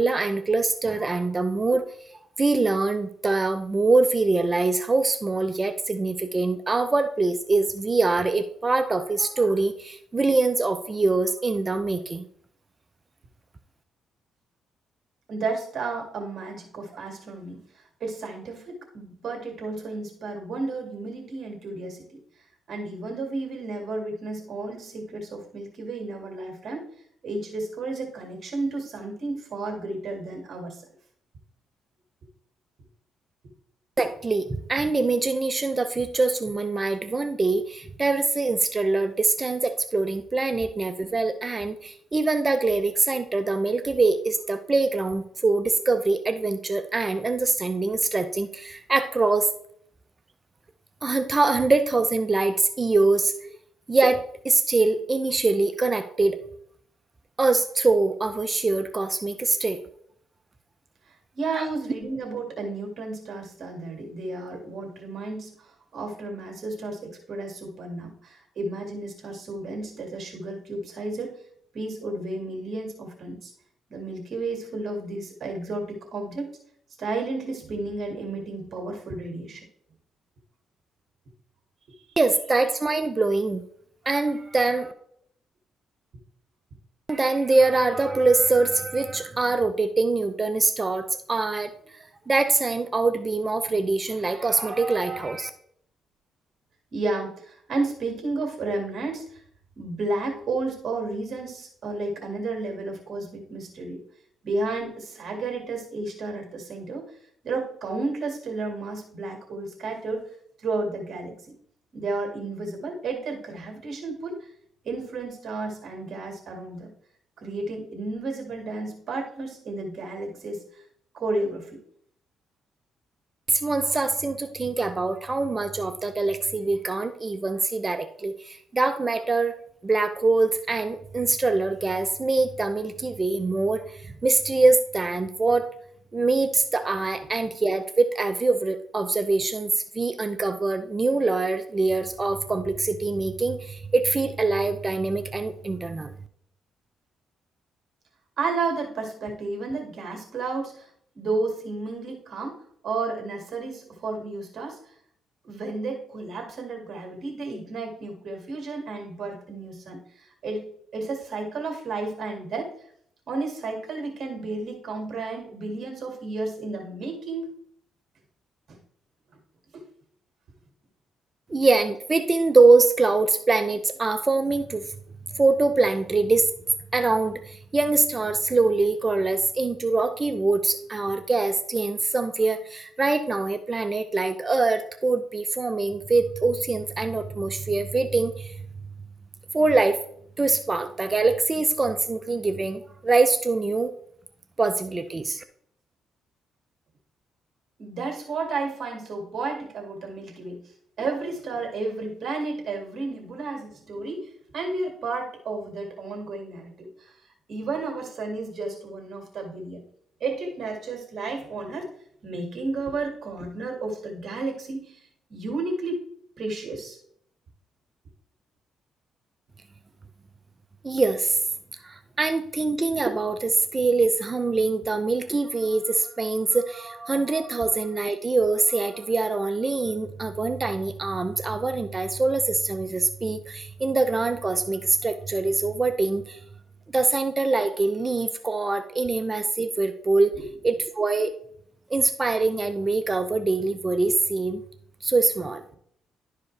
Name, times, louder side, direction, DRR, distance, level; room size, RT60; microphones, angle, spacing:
voice 1, 0.0-1.8 2.4-12.3 34.0-49.5 51.0-53.3 53.9-56.4 57.4-59.8 61.5-61.7 82.2-83.6 84.1-84.9 87.1-95.5 123.5-129.6 129.8-135.7 136.1-146.1 171.5-174.8 175.3-176.5 176.9-188.6 189.5-190.0 190.4-193.9 194.6-195.4 220.8-221.4 221.8-236.4 236.9-240.3 240.6-241.3 241.9-244.6 245.0-245.6, right 3 dB, 25° right, 9 dB, 0.5 m, -24 dB
voice 2, 15.3-17.6 18.0-22.2 22.7-26.9 27.2-30.8 61.3-71.4 71.7-73.5 73.9-76.6 77.0-79.6 96.9-99.4 99.8-104.0 104.4-107.1 107.4-110.3 110.6-111.3 111.9-114.5 114.8-116.9 117.4-120.8 121.1-121.8 148.4-150.9 151.2-154.8 155.4-162.7 163.3-167.5 197.8-200.6 201.0-207.1 207.5-209.8 210.2-211.9 212.2-215.0 215.3-216.0 216.4-217.0 240.4-240.5, right 3 dB, 55° right, 2 dB, 2.0 m, -32 dB
11.5 x 4.7 x 3.2 m, 0.66 s
cardioid pair, 90°, 0 cm